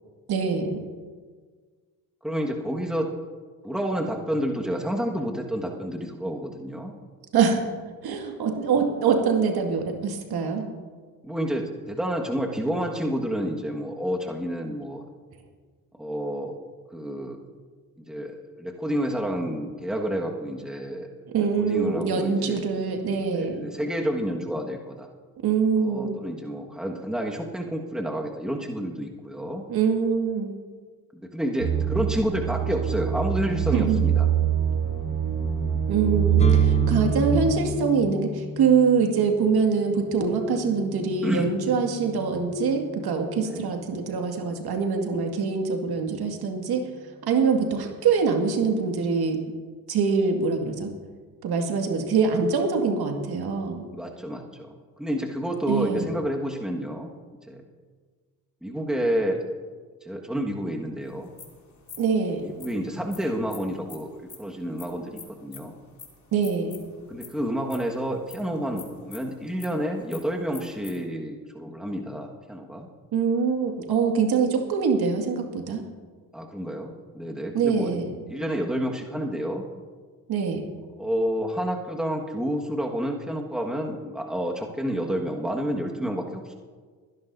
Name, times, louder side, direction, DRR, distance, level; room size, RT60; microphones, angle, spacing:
voice 1, 0.3-0.8 7.3-7.6 8.0-10.6 21.3-23.7 25.4-26.2 29.7-30.5 33.7-34.0 35.9-46.8 47.3-49.4 49.9-50.9 51.4-53.8 55.7-56.1 62.0-62.4 66.3-66.8 73.1-75.8 77.5-78.1 80.3-80.6, right 5 dB, 60° right, 3 dB, 2.1 m, -24 dB
voice 2, 2.2-3.1 3.6-6.9 11.2-15.0 16.0-16.6 16.9-17.4 18.0-21.1 21.6-22.6 23.2-25.1 25.8-29.6 31.1-34.3 41.2-41.5 43.4-43.7 53.9-57.1 57.5-57.6 58.6-59.4 60.1-61.3 62.4-65.7 67.1-72.9 76.3-77.9 78.3-79.6 81.0-86.5, equal, ahead, 1 dB, 1.6 m, -29 dB
sound 1, 31.6-37.5, right 9 dB, 85° right, 2.9 m, -24 dB
sound 2, 36.4-44.2, left 4 dB, 15° left, 0.7 m, -34 dB
sound 3, 61.0-71.1, left 6 dB, 45° left, 3.1 m, -47 dB
22.5 x 11.0 x 2.7 m, 1.5 s
supercardioid pair, 65°, 43 cm